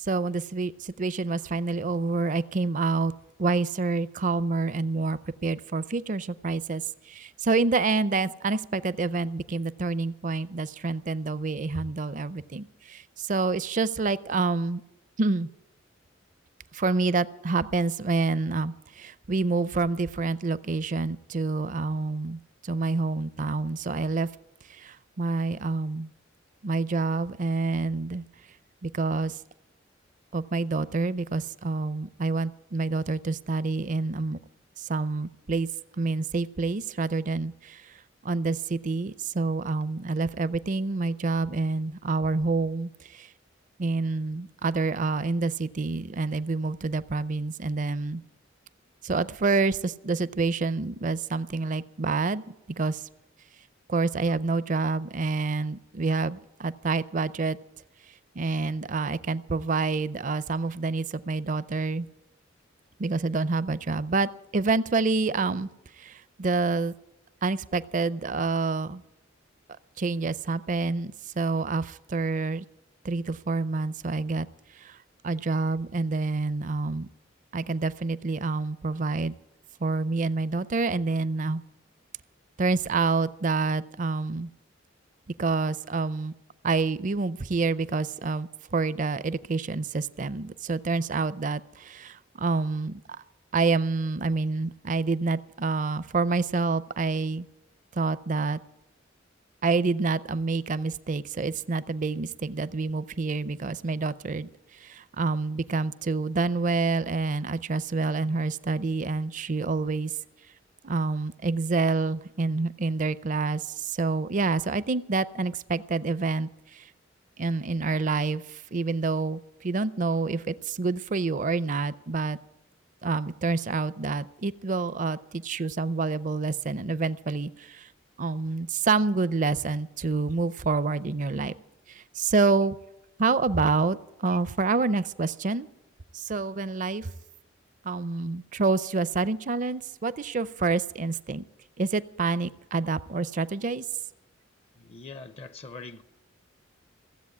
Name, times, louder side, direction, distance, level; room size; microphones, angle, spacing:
voice 1, 0.0-3.1 3.4-14.8 15.2-15.5 16.7-24.3 24.7-26.1 26.6-28.2 28.8-29.4 30.3-34.4 34.8-35.7 36.0-37.9 38.2-43.3 43.8-48.2 49.0-53.0 53.9-57.6 58.4-62.1 63.0-65.7 66.0-66.9 67.4-69.0 70.0-72.7 73.0-74.5 74.7-75.0 75.2-77.1 77.5-79.3 79.8-81.6 82.6-84.5 85.4-86.3 86.6-93.2 93.5-97.5 97.9-98.6 99.6-110.1 110.8-116.9 117.4-122.4 123.0-127.9 128.2-131.5 131.9-132.8 133.2-135.7 136.1-137.1 137.8-141.4 141.8-143.9, right 3 dB, 40° right, 0.5 m, -27 dB
voice 2, 144.8-146.0, left 3 dB, 30° left, 0.5 m, -42 dB
16.0 x 7.8 x 9.5 m
head